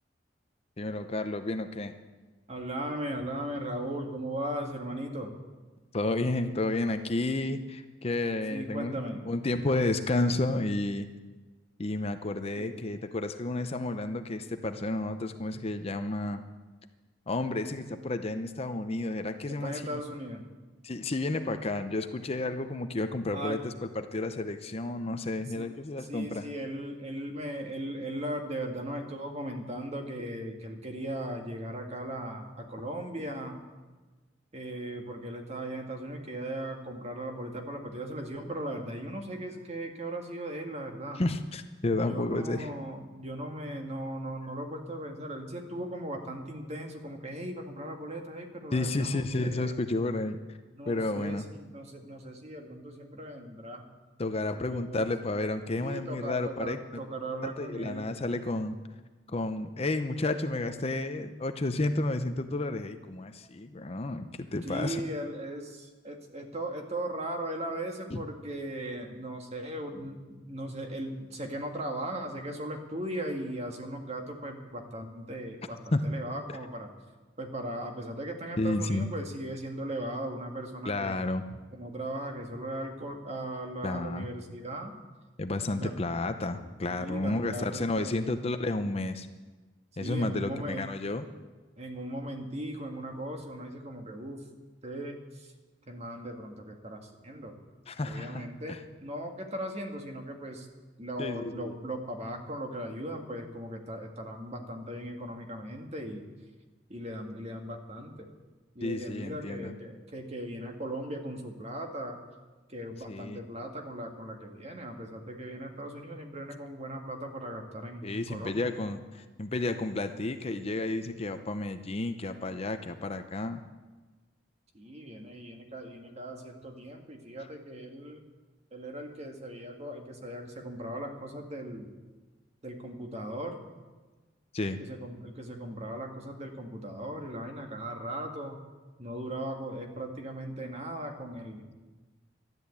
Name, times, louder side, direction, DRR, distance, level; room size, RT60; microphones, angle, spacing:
voice 1, 0.8-1.9 5.9-9.0 9.2-11.1 11.8-16.4 17.3-20.0 20.8-26.5 41.2-42.7 48.7-50.4 50.9-51.4 54.2-56.8 57.4-58.8 59.3-65.0 68.1-68.2 75.9-76.0 78.6-79.1 80.8-81.4 83.8-84.3 85.4-89.3 90.0-91.3 97.9-98.8 101.2-101.7 108.8-109.7 113.1-113.4 118.0-123.6 134.5-134.8, left 2 dB, 35° left, 8 dB, 0.7 m, -31 dB
voice 2, 2.5-5.3 8.5-9.2 12.6-12.8 19.5-20.4 23.3-23.6 25.6-25.7 26.1-33.6 34.5-41.2 42.0-49.8 50.7-53.8 54.5-55.1 55.8-58.1 64.6-76.9 77.4-81.2 81.7-84.9 85.7-85.9 86.8-88.1 90.0-90.8 91.8-94.4 94.8-95.5 95.9-97.6 98.0-100.7 101.0-106.3 106.9-108.3 108.8-112.2 112.7-118.7 124.7-128.2 128.7-131.9 132.6-133.6 134.8-138.6 139.0-141.7, right 1 dB, 35° right, 3 dB, 1.8 m, -38 dB
13.0 x 10.5 x 8.3 m, 1.3 s
head